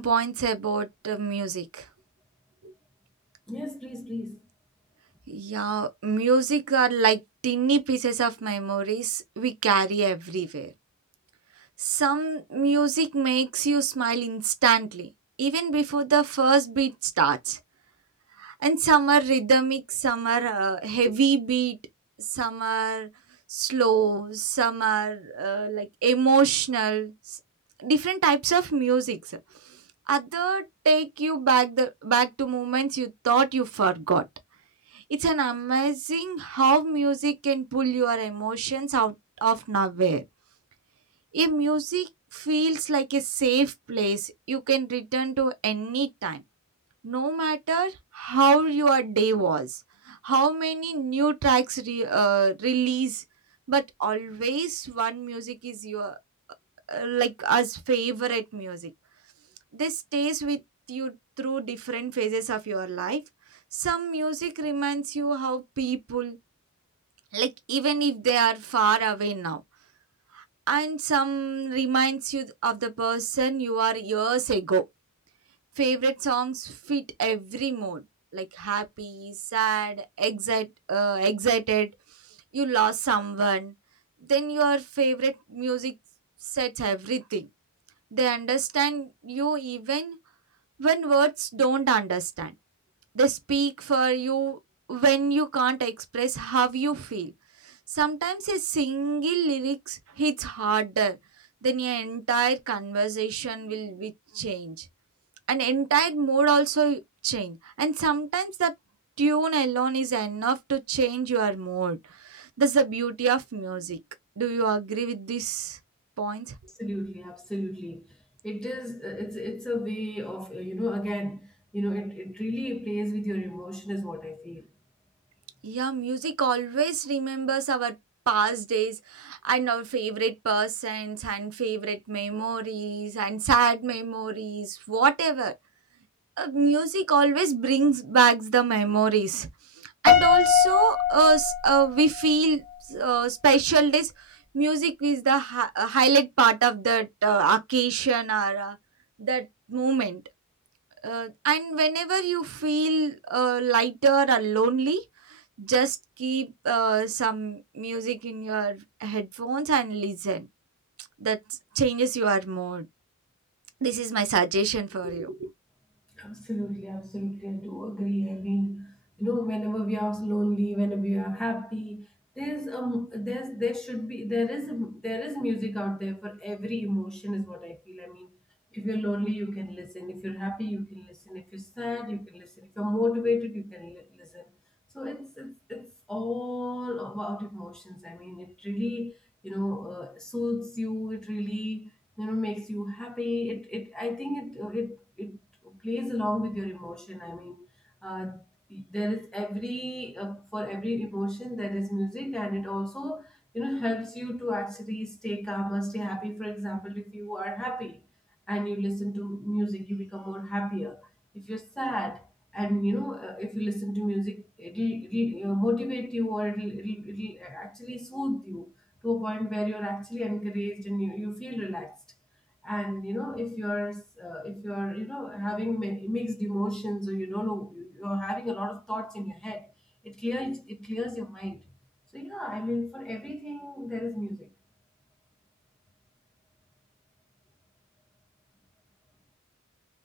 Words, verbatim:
Points about uh, music. Yes, please, please. Yeah, music are like tiny pieces of memories we carry everywhere. Some music makes you smile instantly, even before the first beat starts. And some are rhythmic, some are uh, heavy beat, some are slow, some are uh, like emotional. s- Different types of music. Other take you back the back to moments you thought you forgot. It's an amazing how music can pull your emotions out of nowhere. A music feels like a safe place you can return to any time, no matter how your day was, how many new tracks re- uh, release, but always one music is your uh, like as favorite music. This stays with you through different phases of your life. Some music reminds you how people, like even if they are far away now, and some reminds you of the person you are years ago. Favorite songs fit every mood, like happy, sad, excite, uh, excited, you lost someone, then your favorite music sets everything. They understand you even when words don't understand. They speak for you when you can't express how you feel. Sometimes a single lyrics hits harder than your entire conversation will be change. An entire mood also change. And sometimes the tune alone is enough to change your mood. That's the beauty of music. Do you agree with this point? Absolutely, absolutely. It is. uh, It's it's a way of uh, you know again you know it it really plays with your emotion is what I feel. Yeah, music always remembers our past days and our favorite persons and favorite memories and sad memories, whatever. Uh, music always brings back the memories. And also, uh, s- uh, we feel uh, special days. Music is the hi- uh, highlight part of that uh, occasion or uh, that moment. Uh, and whenever you feel uh, lighter or lonely, just keep uh, some music in your headphones and listen. That changes your mood. This is my suggestion for you. Absolutely, absolutely. I do agree. I mean, you know, whenever we are lonely, whenever we are happy, there's um, there's there should be there is there is music out there for every emotion, is what I feel. I mean, if you're lonely, you can listen. If you're happy, you can listen. If you're sad, you can listen. If you're motivated, you can li- listen. So it's it's it's all about emotions. I mean, it really you know uh, soothes you. It really you know makes you happy. It it I think it uh, it it plays along with your emotion. I mean, uh, there is every uh, for every emotion there is music, and it also you know helps you to actually stay calm or stay happy. For example, if you are happy and you listen to music, you become more happier. If you're sad and you know uh, if you listen to music, it'll, it'll uh, motivate you, or it'll, it'll, it'll actually soothe you to a point where you're actually encouraged and you, you feel relaxed. And you know if you're uh, if you're you know having mi- mixed emotions, or you don't know, you're having a lot of thoughts in your head, it clears it clears your mind. So yeah, I mean, for everything there is music.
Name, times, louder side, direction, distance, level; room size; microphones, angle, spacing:
voice 1, 0.0-1.8 2.6-2.7 5.3-10.7 11.8-15.1 15.4-17.6 18.4-21.8 22.3-23.1 23.5-27.4 27.8-29.4 30.1-34.3 34.9-39.1 39.4-40.2 41.3-46.4 47.0-49.7 50.1-53.2 53.7-56.1 56.9-58.9 59.7-60.6 60.9-63.2 63.7-66.4 67.3-69.6 70.3-74.8 75.8-78.0 78.3-81.9 82.5-83.7 84.3-85.9 86.5-87.5 88.1-90.2 90.8-92.5 93.1-94.6 94.9-97.3 97.9-101.2 101.6-104.8 105.5-108.7 109.2-112.0 112.2-114.0 114.4-115.8 116.2-116.5 125.6-128.0 128.3-135.5 136.4-139.5 139.8-142.6 142.9-144.1 144.5-148.8 149.2-150.2 151.0-155.0 155.6-160.5 161.2-161.4 161.8-162.9 163.8-165.5, right 5 dB, 85° right, 0.5 m, -25 dB
voice 2, 3.5-4.4 116.8-118.1 118.4-124.7 166.2-172.1 172.4-178.3 178.7-184.5 184.9-189.2 189.4-191.9 192.2-195.4 195.6-197.6 198.0-198.4 198.7-208.0 208.5-211.1 211.3-212.3 212.5-218.7 219.0-222.0 222.6-229.7 230.0-231.6 232.1-234.5, equal, 5° left, 0.8 m, -32 dB
Piano, 140.1-142.3, left 10 dB, 25° left, 1.1 m, -21 dB
3.5 x 2.5 x 2.5 m
head